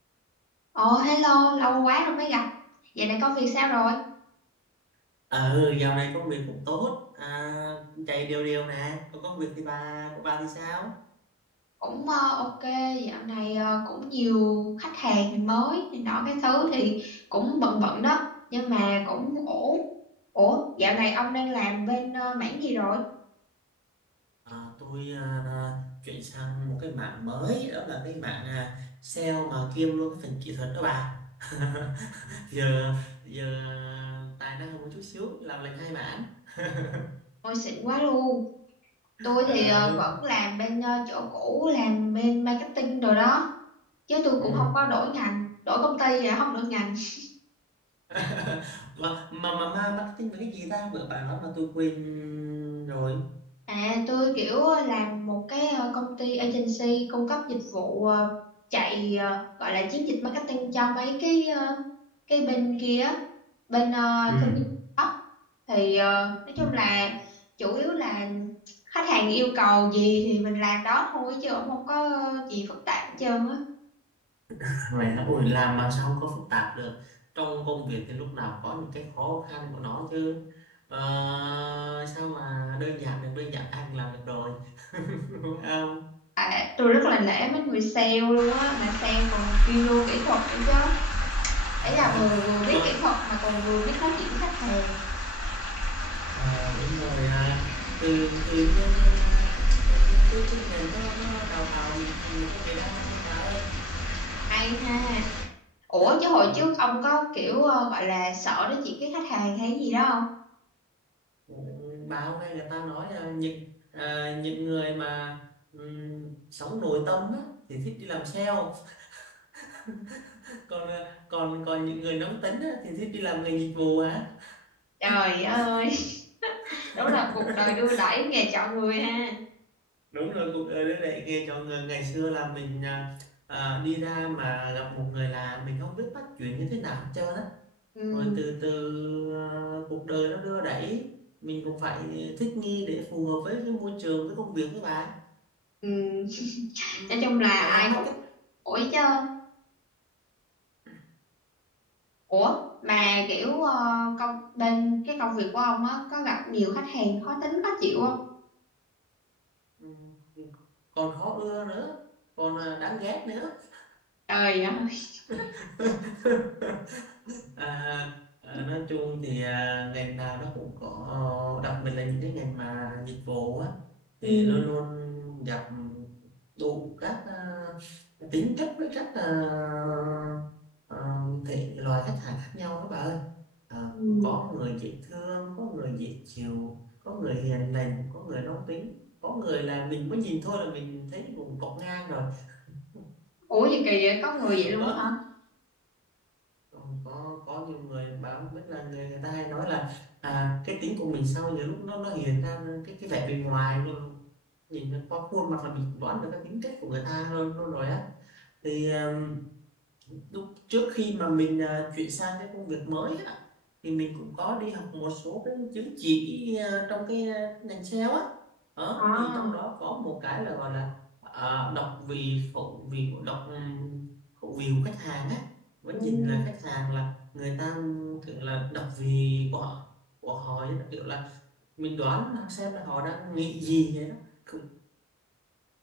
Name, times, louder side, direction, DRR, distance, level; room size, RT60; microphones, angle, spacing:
voice 1, 0.7-2.4 2.9-4.0 11.8-18.2 18.5-19.8 20.3-23.0 37.4-38.4 39.2-43.4 44.1-47.3 53.7-58.3 58.7-61.8 62.3-63.2 63.7-64.6 65.0-65.1 65.7-67.1 67.6-68.5 68.9-73.6 86.4-90.9 91.8-95.0 104.5-105.3 105.9-110.3 125.0-129.4 137.9-138.4 145.8-148.0 148.7-149.2 152.3-152.5 152.8-158.1 164.3-165.2 174.2-174.6 183.9-184.3 193.5-195.1 219.0-219.6 225.9-226.3, left 1 dB, 35° left, -2 dB, 1.1 m, -25 dB
voice 2, 5.3-10.9 24.5-37.2 39.2-40.1 44.4-44.7 48.1-53.3 64.3-64.6 66.6-66.7 74.6-80.4 80.9-86.0 91.8-92.9 93.5-93.6 96.4-103.7 106.0-106.1 106.4-106.7 111.5-113.7 113.9-115.4 115.7-124.6 125.1-125.2 125.5-125.9 126.6-128.0 130.1-133.1 133.5-137.5 138.1-141.1 141.4-145.2 146.4-146.5 146.9-147.1 147.6-148.2 150.9-151.0 159.8-160.5 161.0-162.0 162.4-163.9 165.3-168.1 168.4-173.7 174.2-176.1 176.6-180.4 180.9-183.3 183.7-186.8 187.0-193.0 194.5-195.0 196.7-204.2 204.7-209.4 210.1-213.4 213.8-218.4 218.8-220.9 221.2-224.1 224.4-225.4 225.8-229.8 230.2-231.3 231.8-234.2 234.5-234.6, right 2 dB, 55° right, 3 dB, 0.6 m, -31 dB
sound 1, 88.4-105.4, equal, 80° left, 1.1 m, -26 dB
6.1 x 2.1 x 2.3 m, 0.66 s
head